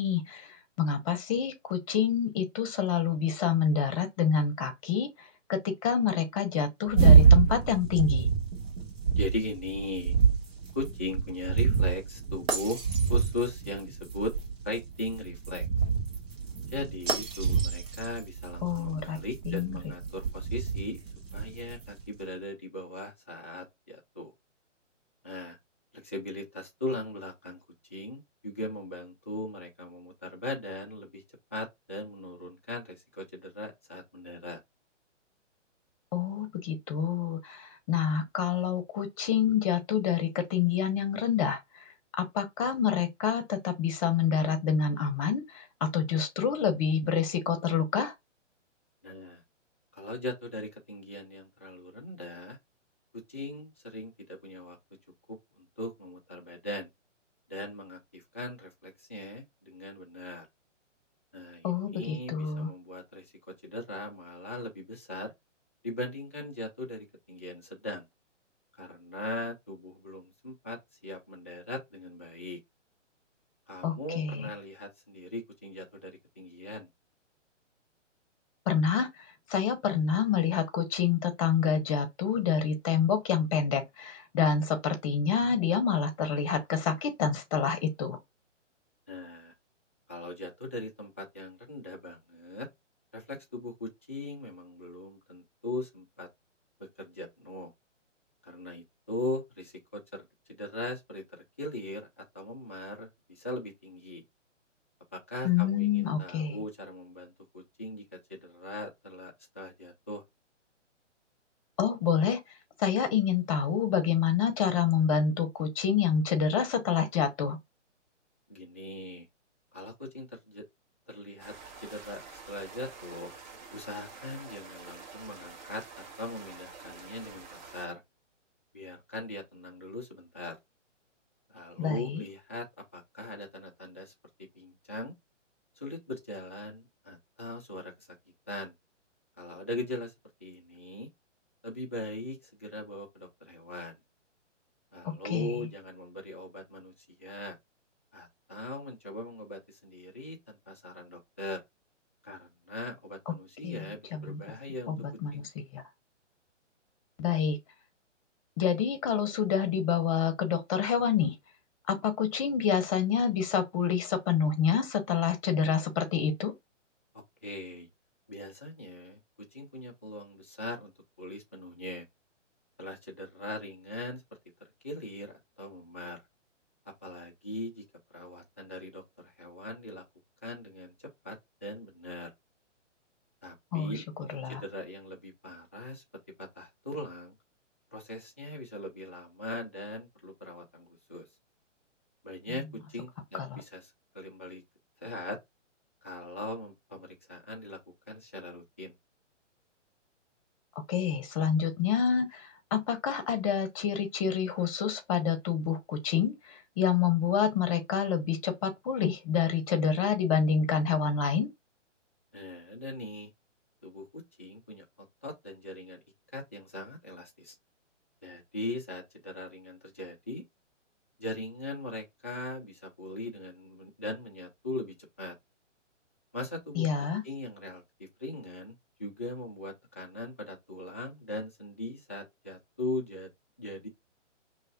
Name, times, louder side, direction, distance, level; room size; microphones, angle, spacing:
voice 1, 0.0-8.3 18.6-19.8 36.1-41.8 42.2-48.1 61.6-62.7 73.8-74.5 78.7-79.1 79.5-88.2 105.4-106.6 111.8-112.4 112.8-117.6 131.8-132.2 145.0-145.7 153.3-153.4 153.6-153.9 154.1-154.4 154.9-155.8 157.2-157.6 158.6-161.4 161.9-166.5 183.7-184.0 184.3-184.6 193.3-193.6 200.9-211.5 226.7-227.2, left 7 dB, 30° left, 0.9 m, -28 dB
sound 1, 6.9-22.0, right 6 dB, 55° right, 1.8 m, -26 dB
voice 2, 9.1-10.1 10.7-12.8 13.1-14.3 14.6-15.7 16.7-21.0 21.3-24.3 25.2-25.6 26.0-27.6 27.9-31.2 31.5-34.6 49.0-49.4 49.9-52.6 53.3-54.8 55.3-56.9 57.5-60.5 61.3-63.3 63.6-65.3 65.8-68.1 68.8-72.6 73.7-76.9 89.1-89.5 90.1-92.7 93.1-96.3 97.0-97.7 98.4-104.2 105.1-110.2 118.5-119.3 119.7-120.6 121.1-123.3 123.7-128.0 128.7-130.6 131.5-132.7 132.9-134.1 134.5-135.1 135.8-138.1 138.5-138.7 139.4-140.1 140.4-141.1 141.6-144.0 144.9-146.9 147.2-147.6 148.1-151.6 152.2-154.9 155.3-155.4 167.4-167.9 168.3-169.2 169.5-170.9 171.2-172.0 172.8-174.2 174.8-176.2 177.0-177.8 178.1-180.0 180.4-180.9 181.2-182.3 183.4-186.0 186.4-187.3 187.9-191.3 192.2-192.6 192.9-194.6 195.0-195.4 196.0-197.8 198.1-198.9 212.3-213.3 213.8-214.8 215.2-216.0 216.3-217.6 218.2-220.4 221.2-225.4 226.3-226.9 227.2-233.3 233.6-233.9, left 2 dB, 10° left, 0.4 m, -39 dB
sound 2, 121.4-127.9, right 4 dB, 40° right, 1.4 m, -48 dB
5.4 x 3.1 x 2.6 m
figure-of-eight pair, 140°, 37 cm